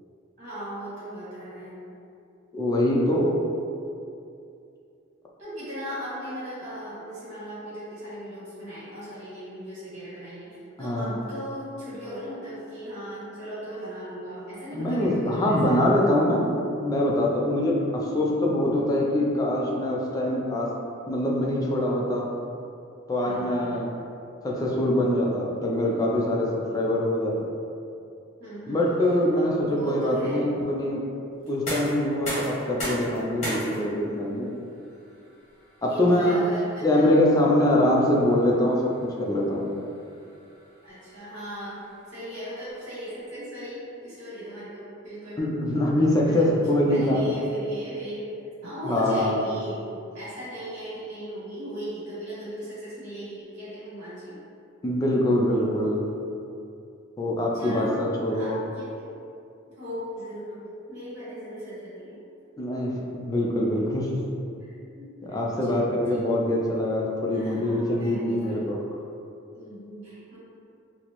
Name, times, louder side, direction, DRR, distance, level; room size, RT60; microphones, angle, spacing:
voice 1, 0.4-1.8 5.4-15.8 23.2-23.9 28.4-29.0 29.4-30.5 35.8-37.2 40.8-45.5 46.3-46.5 46.9-48.3 48.6-49.8 50.1-54.4 57.5-58.0 58.3-58.9 59.7-62.2 64.6-65.1 65.6-66.3 67.3-68.7 69.5-70.4, equal, 35° right, -11 dB, 1.4 m, -37 dB
voice 2, 2.5-3.4 10.8-11.1 14.7-20.7 21.1-22.3 23.1-23.9 24.4-27.3 28.6-31.0 31.5-34.5 35.8-36.4 36.8-38.9 39.2-39.7 45.4-47.2 48.8-49.5 54.8-56.0 57.2-58.5 62.6-64.1 65.2-68.8, left 1 dB, 15° left, -3 dB, 0.3 m, -24 dB
sound 1, 31.4-43.2, equal, 35° left, 1.0 m, -39 dB
4.1 x 2.0 x 3.0 m, 2.6 s
head